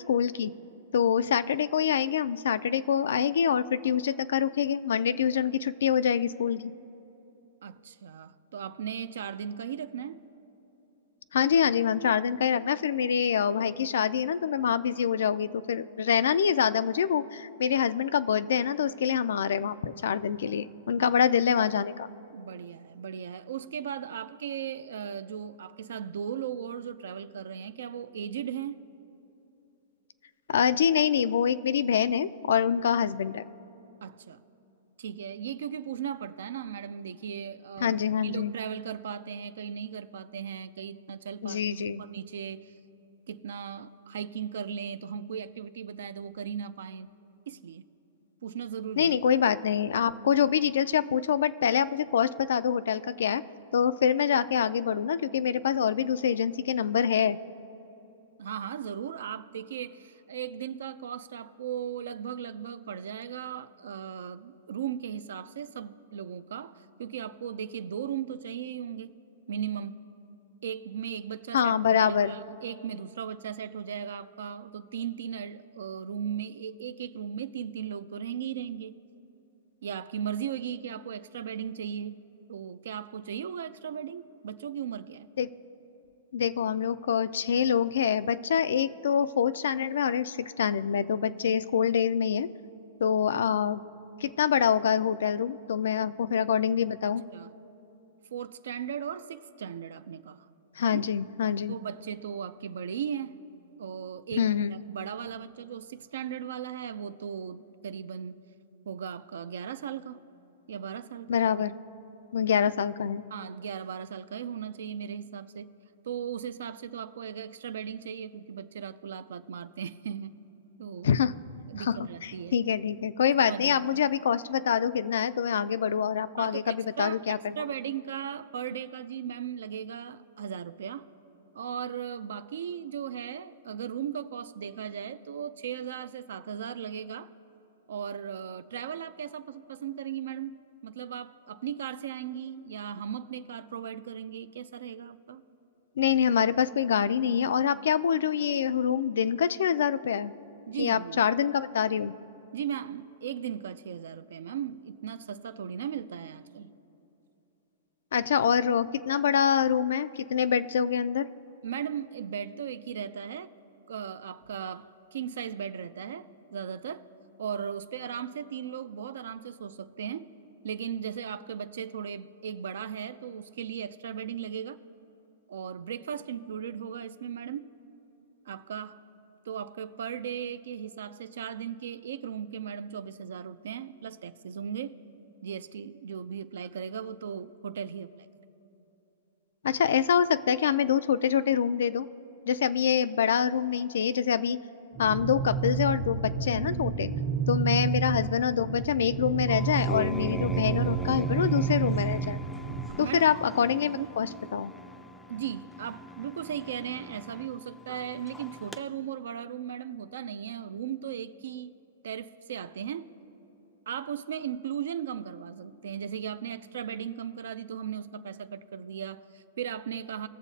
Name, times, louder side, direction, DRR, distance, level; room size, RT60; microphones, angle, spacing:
voice 1, 0.1-0.5 0.9-6.7 11.3-22.1 30.5-33.4 37.8-38.5 41.4-42.0 49.0-53.4 53.7-57.4 71.5-72.4 85.4-85.5 86.3-92.5 93.0-93.8 94.2-97.2 100.8-101.8 104.4-104.8 111.3-111.7 112.3-113.2 121.0-121.3 121.8-127.6 146.0-150.3 150.8-152.1 158.1-161.3 189.6-192.1 192.5-194.6 195.0-197.1 197.5-202.4 203.0-204.7, left 8 dB, 80° left, 15 dB, 0.3 m, -25 dB
voice 2, 7.6-10.2 22.3-28.8 34.0-34.4 35.0-42.7 43.3-47.1 47.5-47.9 48.4-49.1 58.4-69.1 69.5-70.0 70.6-78.9 79.8-82.2 82.5-85.3 97.3-97.5 98.3-100.5 100.9-101.1 101.7-103.4 103.8-108.4 108.9-110.2 110.7-111.7 113.3-115.7 116.0-120.4 120.8-121.1 121.7-122.6 123.4-124.0 126.4-131.1 131.5-137.3 137.9-145.4 150.7-151.3 152.5-156.7 161.6-163.5 163.9-167.1 167.4-170.3 170.6-174.8 175.5-177.7 178.5-179.0 179.5-184.9 185.4-188.1 197.7-197.9 202.9-203.3 203.9-204.3 205.3-211.8 212.0-213.1 213.9-220.3, right 8 dB, 75° right, 12 dB, 0.4 m, -37 dB
sound 1, 194.9-202.9, right 6 dB, 55° right, 1.4 m, -30 dB
sound 2, 199.5-208.8, left 1 dB, ahead, 0.3 m, -41 dB
18.5 x 7.1 x 2.7 m, 3.0 s
hypercardioid pair, 165°, 0 cm